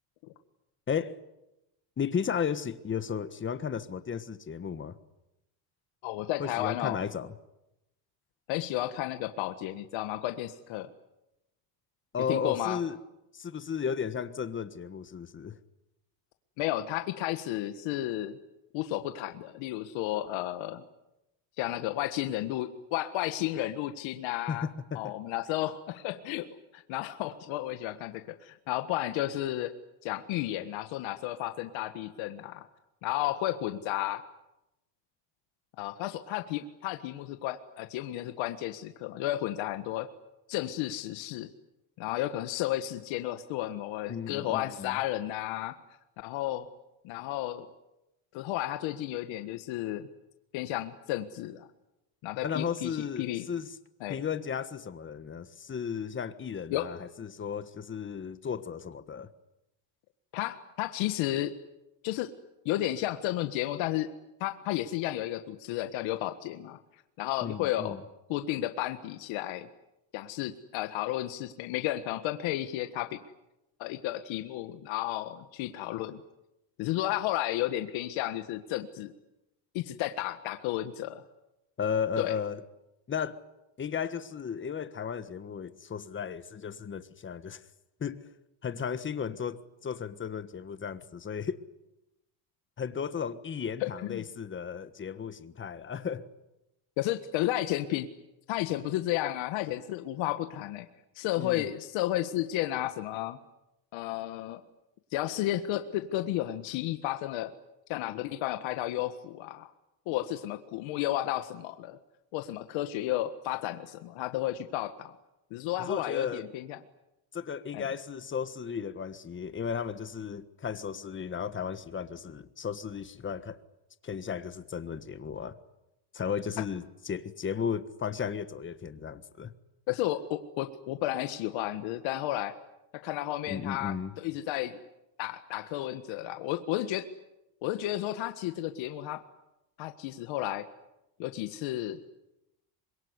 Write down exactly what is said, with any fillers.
哎，你平常有喜有时候喜欢看的什么电视节目吗？哦，我在台会喜欢看哪一湾哦，种？很喜欢看那个宝洁，你知道吗？关键时刻有听哦哦，过吗？是是不是有点像政论节目？是不是？没有，他一开始是无所不谈的，例如说，呃，像那个外星人入外外星人入侵啊，哦，我们那时候，然后我我也喜欢看这个，然后不然就是讲预言啊，说哪时候会发生大地震啊，然后会混杂啊、呃他所他的题他的题目是关呃节目名称是关键时刻嘛，就会混杂很多正式时事，然后有可能是社会事件，或者是某个人割嗯喉案杀嗯嗯，人啊，然后然后可是后来他最近有一点就是偏向政治啊，然后再啊，然批后批起批是是评，评论哎，家是什么人呢？是像艺人呢，还有是说就是作者什么的？他他其实就是有点像政论节目，但是他他也是一样有一个主持人叫刘宝杰嘛，然后会有嗯嗯，固定的班底起来讲是呃讨论是每每个人可能分配一些 topic 呃一个题目，然后去讨论。只是说他后来有点偏向就是政治，一直在打打柯文哲，呃呃对，呃，那应该就是因为台湾的节目，说实在也是就是那几项，就是很长新闻做做成政论节目这样子，所以很多这种一言堂类似的节目形态啦。可是可是他以前品，他以前不是这样啊，他以前是无话不谈呢、社会嗯，社会事件啊什么，呃，只要世界各各各地有很奇异发生了，像哪个地方有拍到 U F O 啊，或者是什么古墓又挖到什么了，或什么科学又发展了什么，他都会去报道。只是说可是我他后来有点觉得偏向，这个应该哎，是收视率的关系，因为他们就是看收视率，然后台湾习惯就是收视率习惯看偏向就是争论节目啊，才会就是节节目方向越走越偏这样子。可是我我我我本来很喜欢，只是但后来他看到后嗯面他都嗯一直在打打柯文哲啦，我我是觉得我是觉得说他其实这个节目他他其实后来有几次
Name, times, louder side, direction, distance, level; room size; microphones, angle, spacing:
voice 1, 0.9-1.2 2.0-4.9 6.4-7.3 12.1-13.0 13.3-15.6 24.5-25.1 44.1-45.0 52.4-53.8 54.1-59.3 67.4-68.0 81.8-82.6 83.1-83.4 83.8-87.6 88.0-88.3 88.6-91.6 92.8-96.3 101.4-101.7 115.8-116.5 117.3-123.6 124.0-125.5 126.1-129.5 133.5-134.1, left 7 dB, 25° left, 1.5 m, -34 dB
voice 2, 6.0-7.0 8.5-10.9 12.3-12.8 16.6-18.4 18.7-20.8 21.6-24.7 24.9-26.5 26.7-29.7 30.0-32.6 33.0-34.2 35.8-40.1 40.5-41.5 42.0-45.7 46.2-46.7 47.0-47.7 48.3-50.1 50.5-51.7 52.2-53.4 54.0-54.2 56.7-56.9 60.3-61.5 62.0-62.3 62.6-64.1 64.4-66.8 67.2-68.0 68.3-69.7 70.1-73.2 73.8-76.2 76.8-79.1 79.7-81.2 82.2-82.3 93.8-94.2 97.0-98.1 98.5-100.9 101.1-103.4 103.9-104.6 105.1-107.5 107.9-109.7 110.1-112.0 112.3-115.1 115.5-116.8 117.7-117.8 129.9-132.5 133.0-134.8 135.2-137.1 137.6-139.2 139.8-140.6 141.2-142.0, left 14 dB, 70° left, 1.7 m, -32 dB
25.5 x 22.5 x 9.7 m
cardioid pair, 135°, 48 cm